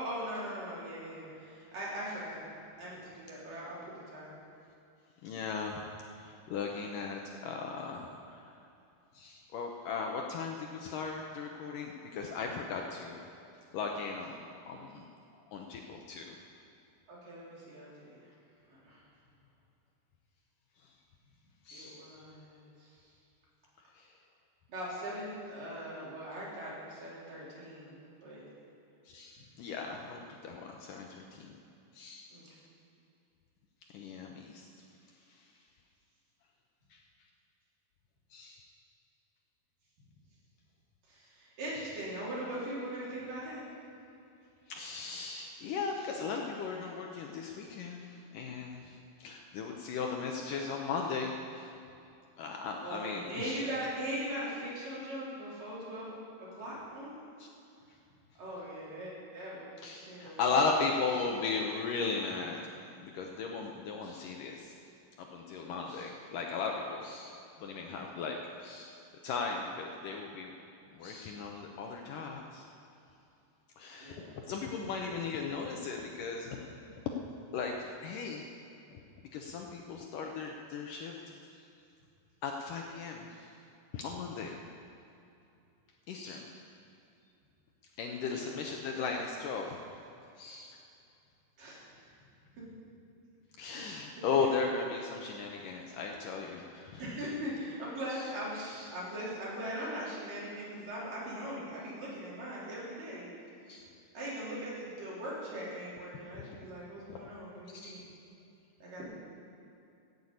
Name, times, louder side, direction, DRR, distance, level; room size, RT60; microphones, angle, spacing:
voice 1, 0.0-2.4 2.8-4.3 17.1-18.3 18.7-19.0 21.7-23.0 24.7-27.9 28.2-28.5 32.3-32.6 41.0-43.6 52.8-56.2 56.6-57.2 58.4-59.7 59.9-61.0 74.0-74.9 88.2-88.5 91.6-92.1 92.5-92.6 94.4-94.6 97.0-103.3 104.1-108.0 108.8-109.0, right 1 dB, 60° right, -7 dB, 4.9 m, -40 dB
voice 2, 5.2-8.6 9.1-13.2 13.7-14.4 14.7-15.0 15.5-16.4 21.7-22.1 24.0-24.1 29.1-31.5 31.9-32.4 33.9-34.7 35.4-35.5 36.9-37.0 38.3-38.6 44.7-51.7 52.4-53.6 57.4-57.5 59.8-64.7 65.2-70.5 71.0-72.6 73.8-76.6 76.9-77.0 77.5-78.5 79.3-81.2 82.4-83.5 83.9-84.6 86.1-86.6 88.0-89.8 90.4-90.8 93.6-97.0 98.1-98.2 103.7-103.8 106.3-106.5 107.1-107.2 107.7-108.0, left 4 dB, 75° left, 1 dB, 2.1 m, -37 dB
15.0 x 8.1 x 8.5 m, 2.6 s
omnidirectional pair, 4.5 m